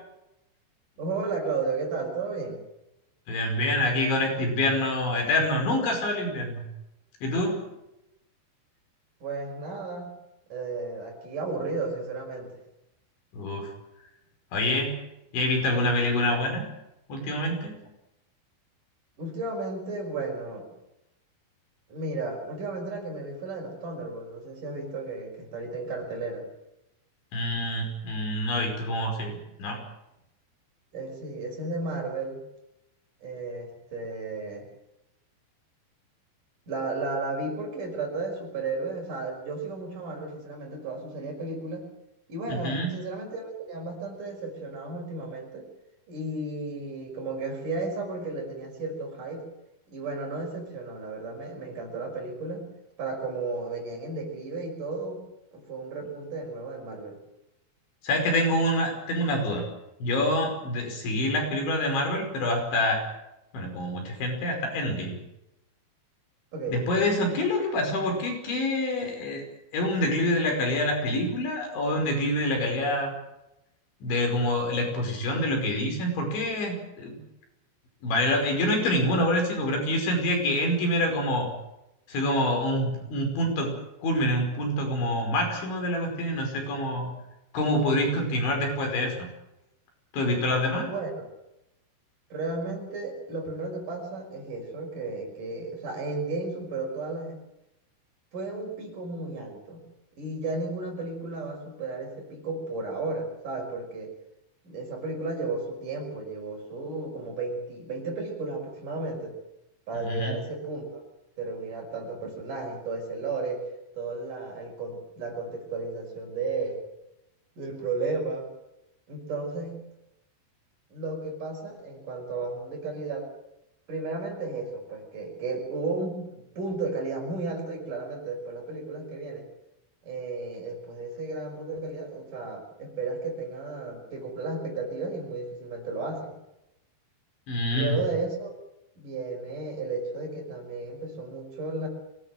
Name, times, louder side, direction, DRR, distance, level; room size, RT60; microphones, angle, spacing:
voice 1, 1.0-2.6 9.2-10.2 10.5-12.5 19.2-20.7 21.9-26.5 30.9-32.4 33.2-34.7 36.7-41.9 42.3-45.7 46.1-49.5 49.9-52.6 53.0-55.2 55.5-57.2 66.5-66.8 90.9-91.1 92.3-97.4 98.3-99.8 100.2-104.1 104.6-109.3 109.9-111.0 111.4-113.6 113.9-116.8 117.6-118.5 119.1-119.8 120.9-123.3 123.9-129.5 130.0-136.3 137.7-138.5 139.0-141.9, right 3 dB, 45° right, 2 dB, 7.0 m, -33 dB
voice 2, 3.3-6.6 7.2-7.6 13.3-13.7 14.5-15.0 15.3-16.6 17.1-17.7 27.3-29.8 42.5-42.9 58.0-59.7 60.0-63.0 63.5-65.2 66.7-69.4 69.7-73.1 74.0-77.2 78.0-81.5 82.1-83.7 84.0-87.1 87.5-89.3 90.1-90.9 110.0-110.4 137.5-138.0, left 1 dB, 85° left, 3 dB, 7.7 m, -26 dB
24.0 x 18.5 x 7.8 m, 0.88 s
omnidirectional pair, 5.2 m